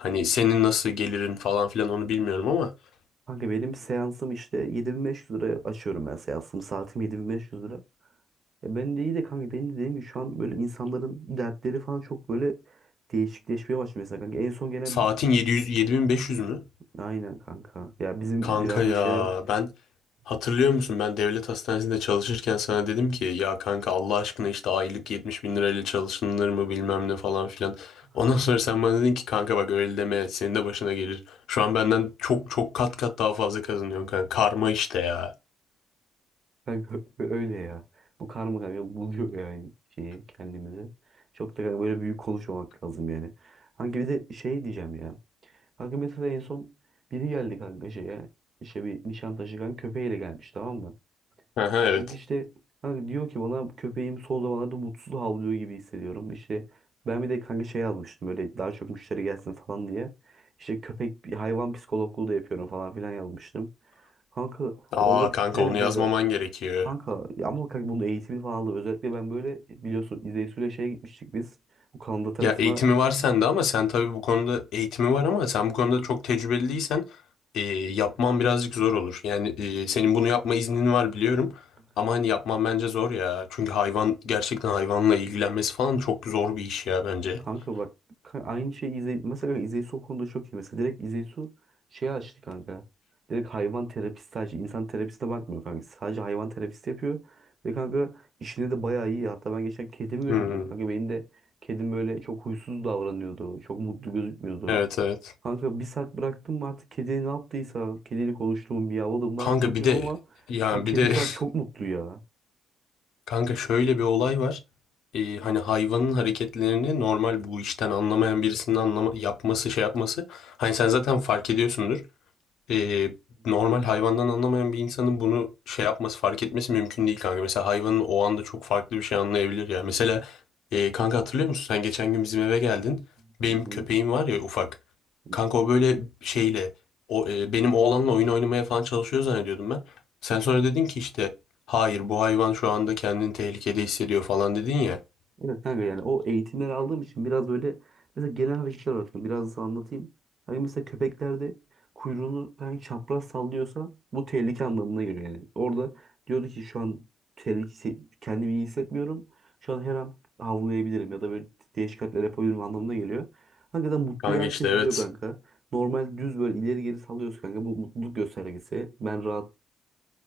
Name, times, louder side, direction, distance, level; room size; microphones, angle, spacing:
voice 1, 0.0-2.7 14.9-16.6 18.4-19.7 20.3-35.3 51.6-52.0 64.9-66.9 72.4-77.1 77.5-81.6 82.0-87.4 100.3-100.7 104.7-105.3 109.4-110.1 110.5-111.3 113.3-114.6 115.1-122.0 122.7-123.1 123.4-130.4 130.7-133.0 133.4-134.7 135.3-136.7 137.1-139.8 140.2-141.3 141.7-145.0 164.2-165.0, left 7 dB, 80° left, 0.5 m, -25 dB
voice 2, 3.3-7.8 8.6-12.6 13.1-15.1 16.9-19.3 36.7-37.8 38.2-39.7 40.0-40.9 41.3-45.2 45.8-46.7 47.1-48.3 48.6-50.9 52.0-52.5 52.8-56.7 57.0-63.7 64.3-66.1 66.8-71.5 72.0-72.8 87.5-87.9 88.2-91.5 91.9-92.8 93.3-97.3 97.6-101.3 101.7-104.8 105.4-110.2 110.7-112.2 133.5-133.9 145.4-147.8 148.2-150.1 150.5-151.6 152.0-157.0 157.4-159.2 159.6-163.3 163.7-165.4 165.7-169.5, right 3 dB, 45° right, 0.6 m, -31 dB
4.3 x 2.1 x 2.4 m
cardioid pair, 90°, 0 cm